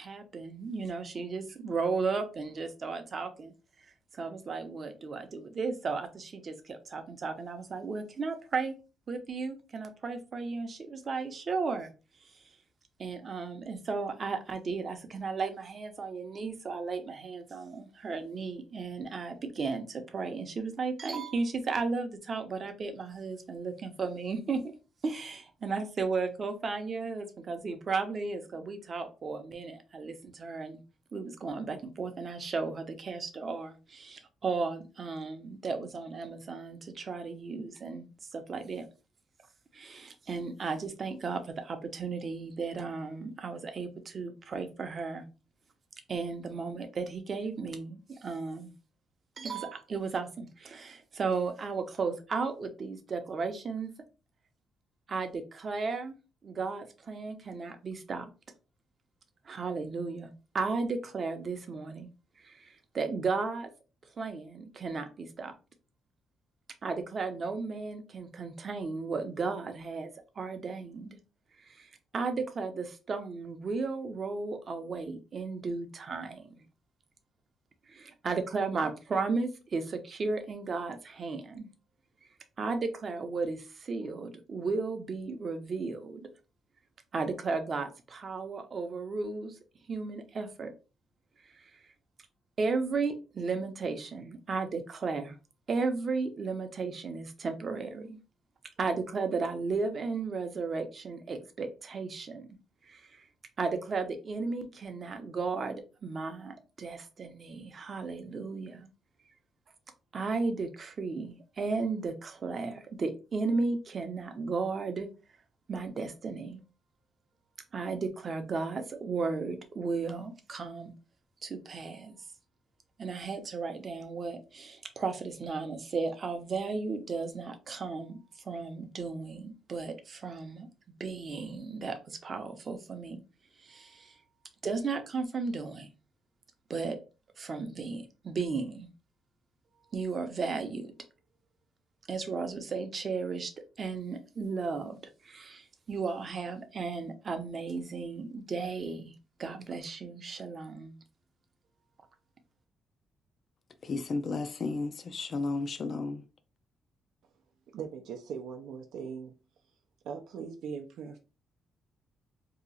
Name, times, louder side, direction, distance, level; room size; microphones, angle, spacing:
voice 1, 0.0-3.5 3.8-8.7 9.1-11.9 12.2-12.3 13.0-24.7 25.0-30.8 31.1-38.9 39.7-45.3 46.1-48.7 49.4-53.9 55.1-56.1 56.4-58.3 59.4-62.1 62.4-63.7 64.2-65.5 66.8-70.1 70.4-71.2 71.6-76.6 77.9-81.7 82.6-86.2 87.1-89.6 89.9-90.7 91.5-91.8 92.6-95.4 95.7-98.2 98.8-102.5 102.8-103.3 103.6-105.8 106.0-108.9 110.1-115.1 115.7-116.6 117.7-120.9 121.4-122.2 123.0-128.2 128.4-130.7 131.0-133.2 133.6-134.2 134.6-135.9 136.7-137.0 137.4-138.9 139.9-140.9 142.1-143.5 143.8-149.1 149.4-151.0, right 4 dB, 35° right, 0.6 m, -35 dB
voice 2, 153.8-156.3, left 3 dB, 40° left, 0.4 m, -33 dB
voice 3, 157.7-159.3 160.0-161.2, right 6 dB, 80° right, 0.4 m, -40 dB
2.8 x 2.4 x 4.0 m
cardioid pair, 145°, 0 cm